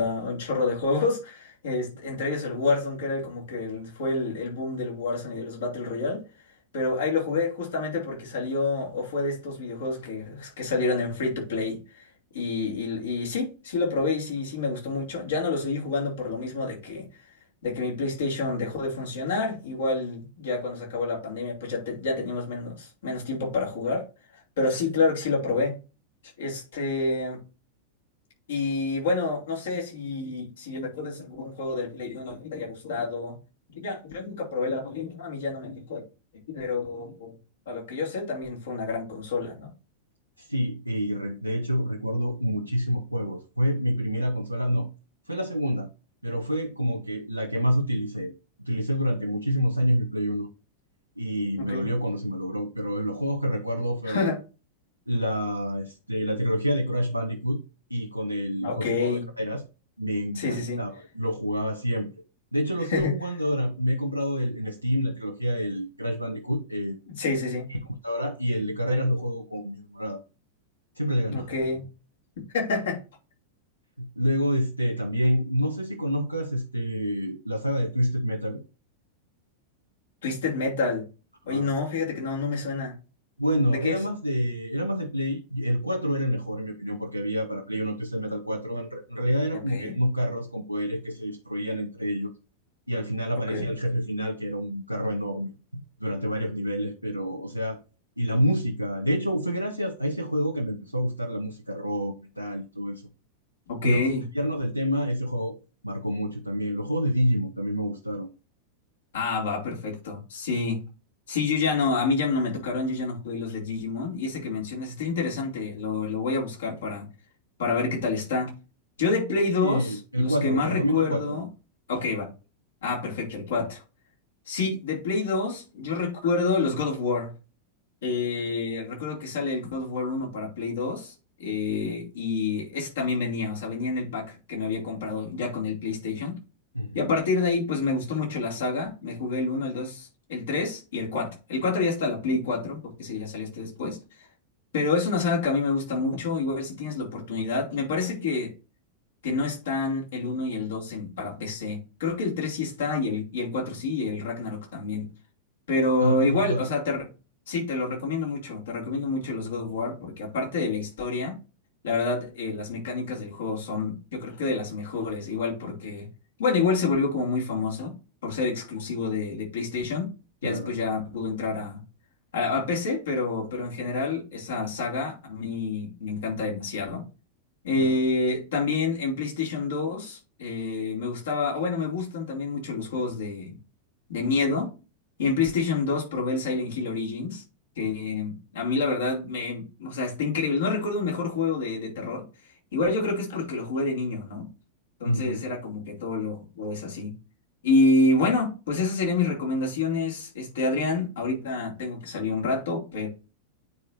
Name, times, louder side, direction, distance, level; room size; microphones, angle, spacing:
voice 1, 0.0-6.2 6.7-12.1 12.3-17.0 17.6-24.0 24.6-25.7 26.4-27.4 28.5-33.3 33.7-36.0 36.5-37.3 37.7-39.7 51.7-51.8 54.1-54.4 58.6-59.2 60.4-60.8 62.9-63.1 67.2-67.7 71.3-71.8 72.5-73.0 80.2-81.1 81.4-82.9 83.7-84.0 89.5-89.9 93.5-93.7 103.7-104.2 109.1-110.8 111.3-117.1 117.6-118.5 119.0-121.5 121.9-122.3 122.8-123.8 124.5-127.3 128.0-131.1 131.4-136.4 136.9-144.0 144.7-148.5 149.2-155.1 155.7-157.1 157.5-161.4 161.8-166.1 166.4-167.9 168.2-170.1 170.4-171.8 172.3-177.0 177.6-183.6 184.1-184.7 185.2-187.4 187.8-192.2 192.7-194.5 195.0-197.1 197.6-203.1, left 3 dB, 65° left, 2.8 m, -28 dB
voice 2, 40.4-44.9 45.3-45.9 46.2-48.3 48.6-50.5 51.2-54.2 55.1-57.6 57.9-59.6 60.0-62.2 62.5-67.1 67.7-70.2 70.9-71.5 74.0-78.6 81.5-81.7 83.4-92.3 92.9-97.8 98.2-103.0 103.8-104.1 104.3-105.6 105.8-108.3 119.6-121.4 136.7-137.1 156.0-156.6 170.4-170.7 177.7-178.0 195.0-195.4, equal, 90° right, 0.8 m, -28 dB
9.4 x 4.8 x 2.7 m
figure-of-eight pair, 90°, 0 cm